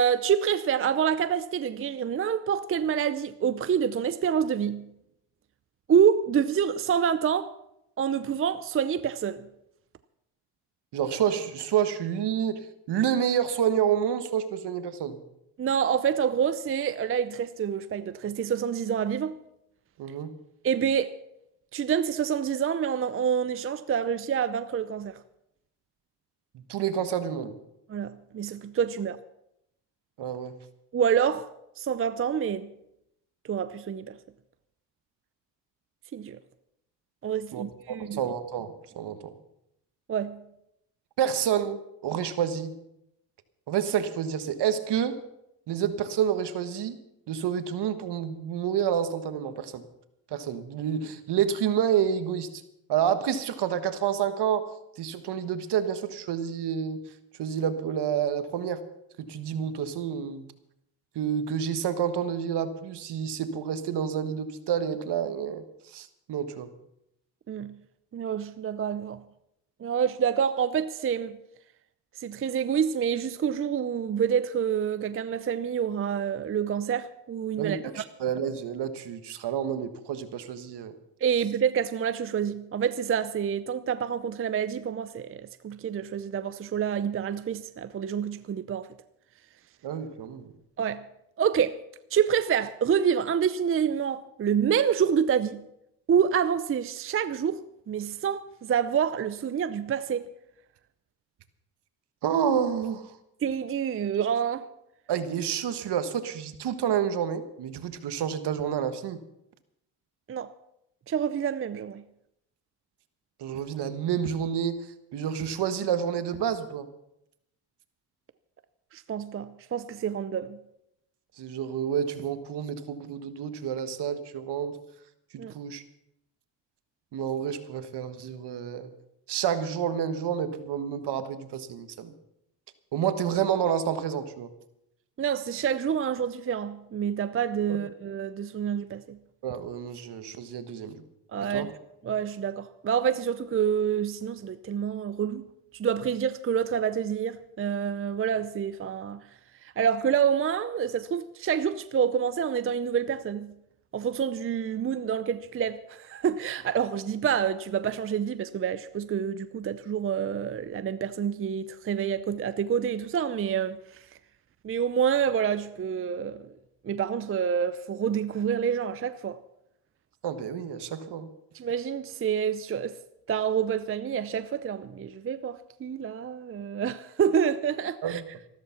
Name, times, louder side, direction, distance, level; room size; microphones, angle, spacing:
voice 1, 0.0-4.9 5.9-7.5 8.0-9.5 15.6-19.4 20.6-21.1 21.7-25.2 27.9-29.2 30.9-31.5 31.8-32.7 33.5-34.2 36.1-36.4 37.2-38.2 40.1-40.4 67.5-67.8 68.1-69.2 69.8-71.4 72.2-78.0 81.2-88.9 90.8-91.0 91.4-91.8 92.1-95.6 96.1-97.6 97.9-100.2 103.4-104.7 110.3-110.5 111.1-112.0 118.9-120.6 125.4-125.5 135.2-139.2 141.3-141.7 142.0-145.5 145.8-149.2 149.8-153.5 153.9-163.8 164.6-166.5 166.8-169.4 171.5-173.0 173.3-178.2, right 8 dB, 30° right, 0.6 m, -27 dB
voice 2, 10.9-15.2 20.0-20.3 26.5-27.6 30.2-30.6 37.5-39.3 41.2-42.7 43.7-45.2 45.7-47.0 47.3-49.8 50.3-52.6 52.9-54.7 55.0-57.1 57.4-58.8 59.2-60.4 61.1-66.7 77.6-80.9 89.8-90.5 102.2-103.1 105.1-109.2 113.4-114.9 115.1-116.9 121.4-124.8 125.3-125.8 127.1-128.9 129.3-132.1 132.9-134.5 139.4-141.0 141.5-141.7 170.2-171.3 178.0-178.2, right 8 dB, 65° right, 1.5 m, -29 dB
14.0 x 13.0 x 5.8 m
cardioid pair, 100°, 44 cm